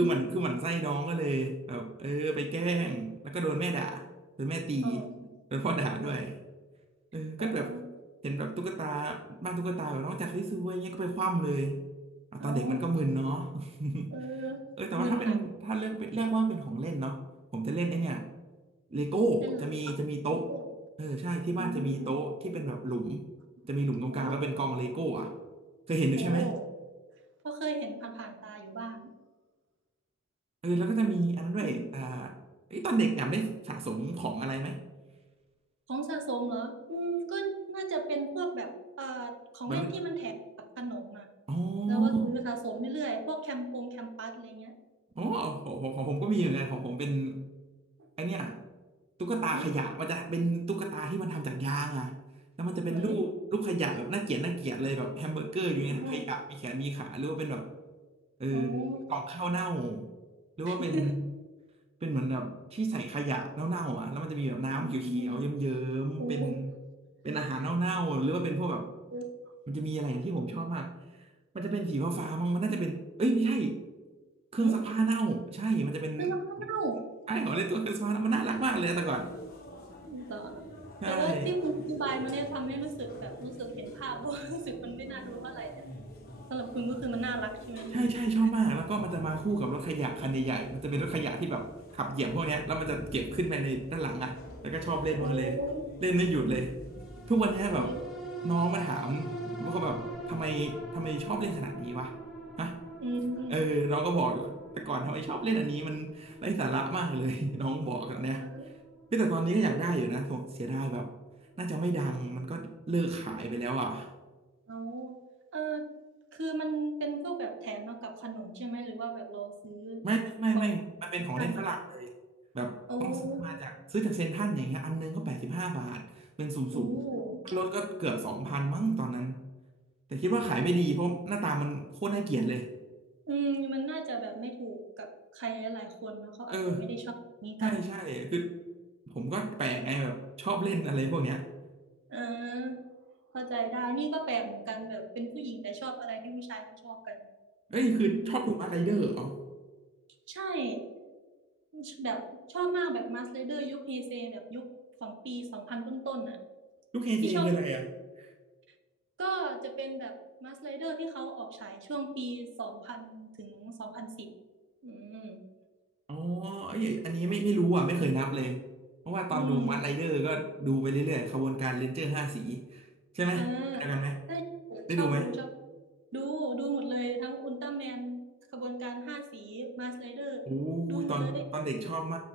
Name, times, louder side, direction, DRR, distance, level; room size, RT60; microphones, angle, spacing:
voice 1, 0.0-4.0 4.4-5.0 5.5-6.4 7.1-7.7 8.2-11.9 12.3-14.1 14.8-17.2 17.5-18.3 18.9-20.5 21.0-23.2 23.7-25.3 25.9-26.5 30.6-32.4 32.7-34.8 39.7-39.9 41.5-42.3 45.2-47.4 48.2-48.6 49.2-52.2 52.6-57.7 58.4-60.1 60.6-61.3 62.0-66.7 67.2-68.9 69.7-70.9 71.5-73.8 74.5-76.3 77.3-79.4 81.0-81.5 87.9-94.4 94.6-95.6 96.0-96.7 97.3-97.9 98.4-102.1 102.6-102.8 103.5-108.5 109.1-111.1 111.6-114.1 120.0-122.1 122.5-122.8 123.0-127.0 127.5-129.4 130.1-132.7 136.5-136.8 137.6-138.5 139.1-141.5 147.7-149.4 156.9-157.9 158.2-158.3 166.1-168.6 169.1-172.9 173.1-173.5 173.8-174.2 174.9-175.3 180.5-182.2, right 2 dB, 30° right, 4 dB, 0.4 m, -31 dB
voice 2, 4.8-5.2 6.0-6.1 7.4-7.8 12.4-12.8 14.1-14.6 15.0-15.4 19.4-19.7 20.3-20.7 21.6-22.2 24.1-24.6 26.2-26.5 27.4-29.1 31.6-31.9 35.9-38.7 39.0-40.3 40.8-41.3 41.9-44.7 49.5-49.7 52.9-53.2 55.9-56.3 58.5-59.0 60.7-61.1 64.8-65.5 66.2-66.6 69.1-69.2 72.7-72.8 74.6-74.8 76.2-77.0 80.1-80.6 81.1-85.7 86.5-87.9 95.2-95.9 97.7-97.9 103.0-103.6 108.3-108.7 114.7-115.2 115.5-115.9 116.3-120.1 120.5-120.7 121.4-121.6 122.9-123.4 126.7-127.4 133.3-137.0 137.4-137.9 142.1-142.8 143.3-147.3 148.0-148.3 150.3-150.8 151.7-154.7 155.0-156.4 157.2-157.5 159.2-160.1 160.4-164.3 164.8-165.4 169.3-169.7 173.3-173.8 174.3-174.4 174.7-175.5 176.1-178.2 178.5-180.4 180.9-181.4, right 3 dB, 60° right, 6 dB, 0.7 m, -35 dB
sound 1, 78.5-98.0, equal, 45° left, 1.2 m, -46 dB
sound 2, 97.0-111.6 112.1-112.2, right 1 dB, ahead, 1.8 m, -43 dB
7.1 x 5.9 x 3.1 m, 1.3 s
head